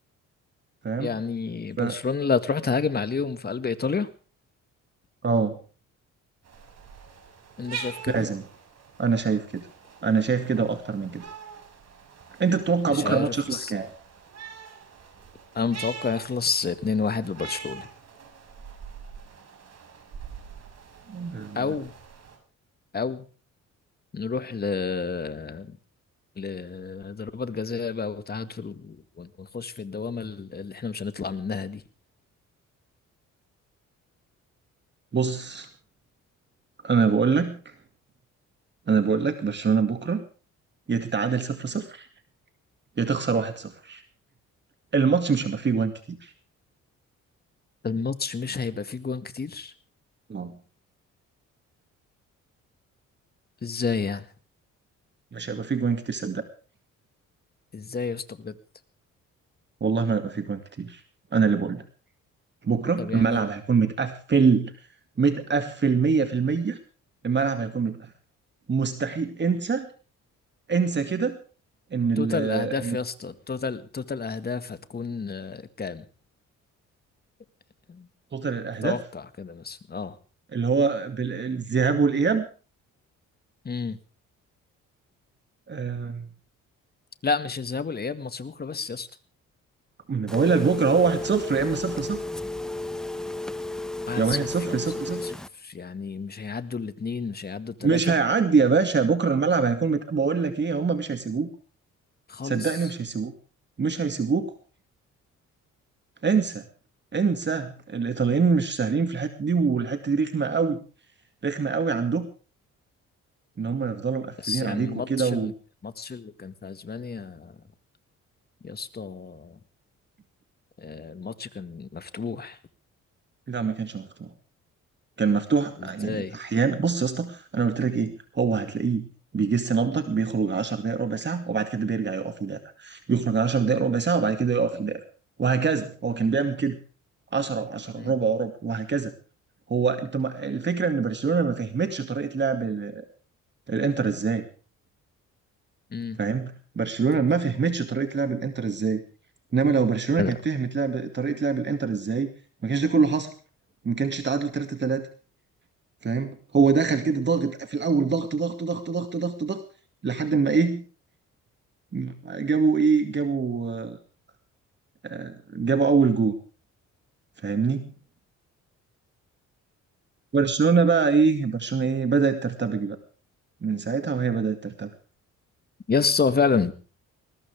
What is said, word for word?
فاهم؟ يعني ف برشلونة اللي هتروح تهاجم عليهم في قلب إيطاليا؟ اه أنت شايف كده؟ لازم. انا شايف كده، انا شايف كده واكتر من كده. انت تتوقع مش بكره الماتش عارف يخلص بس كام؟ أنا متوقع يخلص اتنين واحد لبرشلونة، أو أو نروح ل لضربات جزاء بقى وتعادل، ونخش في الدوامة اللي احنا مش هنطلع منها دي. بص، انا بقول لك انا بقول لك برشلونه بكره يا تتعادل صفر صفر يا تخسر واحد صفر. الماتش مش هيبقى فيه جوان كتير. الماتش مش هيبقى فيه جوان كتير؟ لا، ازاي يعني؟ مش هيبقى فيه جوان كتير صدقني. ازاي يا اسطى بجد؟ والله ما هيبقى فيه جوان كتير، انا اللي بقول لك. بكره طب الملعب يعني هيكون متقفل، متقفل مية في المية. الملعب هيكون متقفل. مستحيل، انسى، انسى كده ان ال توتال اهداف يا ان اسطى، توتال توتال اهداف هتكون آه، كام؟ توتال الاهداف توقع كده مثلا، اه. اللي هو بالذهاب والاياب. امم آه، لا مش الذهاب والاياب، ماتش بكره بس يا اسطى. من بقول لك بكره هو واحد صفر يا اما صفر صفر، يا واحد واحد صفر يا صفر اسطى، صفر واحد صفر. صفر يعني مش هيعدوا الاثنين، مش هيعدوا مش الثلاثه هيعدي يا باشا، بكره الملعب هيكون مت... بقول لك ايه، هم مش هيسيبوك. صدقني مش خالص. هيسيبوك، مش هيسيبوك. انسى، انسى. الايطاليين مش سهلين في الحته دي، والحته دي رخمه قوي، رخمه قوي عندهم، ان هم يفضلوا بس مقفلين يعني عليك وكده الماتش و... ال- الماتش اللي كان في اسبانيا يا اسطى، آه، الماتش كان مفتوح. لا ما كانش مفتوح. كان مفتوح يعني ازاي؟ احيانا. بص يا اسطى، انا قلت لك ايه، هو هتلاقيه بيجس نبضك، بيخرج عشر دقائق ربع ساعه وبعد كده بيرجع يقف يدافع، يخرج عشر دقائق ربع ساعه وبعد كده يقف يدافع، وهكذا. هو كان بيعمل كده عشرة عشرة مم. ربع وربع وهكذا. هو انت ما... الفكره ان برشلونه ما فهمتش طريقه لعب ال... الانتر ازاي. مم. فاهم؟ برشلونه ما فهمتش طريقه لعب الانتر ازاي. انما لو برشلونه كانت انا فهمت لعب طريقه لعب الانتر ازاي، ما كانش ده كله حصل، ما كانش تعادل ثلاثة ثلاثة. فاهم؟ هو دخل كده ضاغط في الاول، ضغط ضغط ضغط ضغط ضغط ضغط لحد ما ايه، جابوا ايه، جابوا آه، آه، جابوا اول جول. فاهمني؟ برشلونه بقى ايه، برشلونه ايه، بدات ترتبك بقى من ساعتها، وهي بدات ترتبك. يا اسطى فعلا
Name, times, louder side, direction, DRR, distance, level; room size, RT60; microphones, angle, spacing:
voice 1, 1.0-4.1 7.6-8.2 12.9-13.7 15.6-17.9 21.6-21.9 22.9-23.2 24.1-25.7 26.4-31.8 47.8-49.7 53.6-54.2 57.7-58.5 63.0-63.4 72.2-76.0 77.9-78.1 78.8-80.2 83.7-84.0 87.2-89.1 94.1-94.5 95.2-95.3 95.6-98.2 102.3-102.7 114.4-115.5 115.8-117.5 118.6-119.6 120.8-122.6 125.8-126.4 136.2-136.3 138.0-138.1 145.9-146.2 150.2-150.3 175.9-176.7, left 5 dB, 30° left, 12 dB, 1.9 m, -30 dB
voice 2, 5.2-5.6 8.1-8.5 9.0-9.7 10.0-11.3 12.4-13.9 21.1-21.7 35.1-35.7 36.8-37.6 38.9-40.2 40.9-42.1 43.0-44.0 44.9-46.3 50.3-50.6 55.3-56.5 59.8-61.0 61.3-61.8 62.6-64.7 65.2-66.8 67.2-68.1 68.7-69.9 70.7-71.4 71.9-73.0 78.3-79.0 80.5-82.5 85.7-86.3 90.1-92.2 94.2-95.2 97.8-101.5 102.4-103.3 103.8-104.5 106.2-106.6 107.1-110.8 111.4-112.3 113.6-115.5 123.5-124.3 125.2-129.1 129.3-135.0 135.4-136.8 137.3-139.1 139.7-143.0 143.7-144.5 146.2-149.0 149.5-152.3 152.6-153.3 153.8-155.1 156.0-159.6 160.0-160.8 161.9-164.0 165.0-166.3 167.4-167.9 170.3-173.0 173.6-174.9, right 5 dB, 35° right, 8 dB, 2.3 m, -24 dB
sound 1, 6.4-22.4, right 6 dB, 55° right, 6.4 m, -44 dB
Telephone, 90.3-95.5, left 2 dB, ahead, 1.1 m, -33 dB
21.0 x 19.5 x 3.6 m, 0.37 s
cardioid pair, 90°, 30 cm